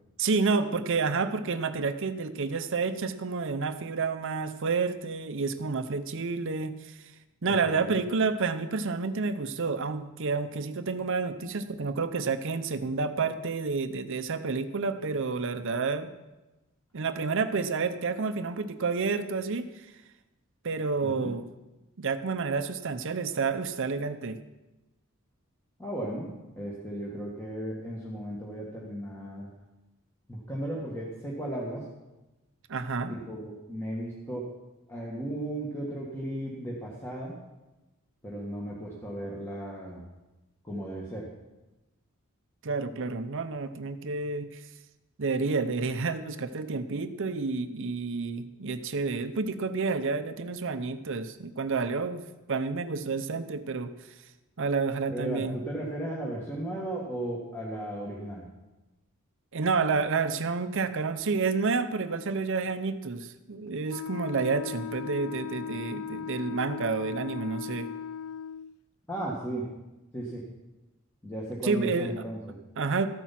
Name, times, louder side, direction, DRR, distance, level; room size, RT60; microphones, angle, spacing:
voice 1, 0.2-7.0 7.4-16.1 16.9-19.9 20.6-21.4 22.0-24.4 32.7-33.1 42.6-44.6 45.2-53.9 54.6-55.6 59.5-67.9 71.6-72.1 72.8-73.1, right 4 dB, 60° right, 10 dB, 0.7 m, -29 dB
voice 2, 7.4-8.0 21.0-21.3 25.8-29.5 30.3-31.9 33.1-34.5 34.9-37.4 38.2-40.0 40.6-41.3 55.1-58.5 69.1-69.7 70.1-70.5 71.2-72.6, right 1 dB, 10° left, -4 dB, 1.7 m, -35 dB
Wind instrument woodwind instrument, 63.9-68.7, left 7 dB, 85° left, 0.4 m, -38 dB
14.0 x 9.2 x 5.9 m, 1.1 s
head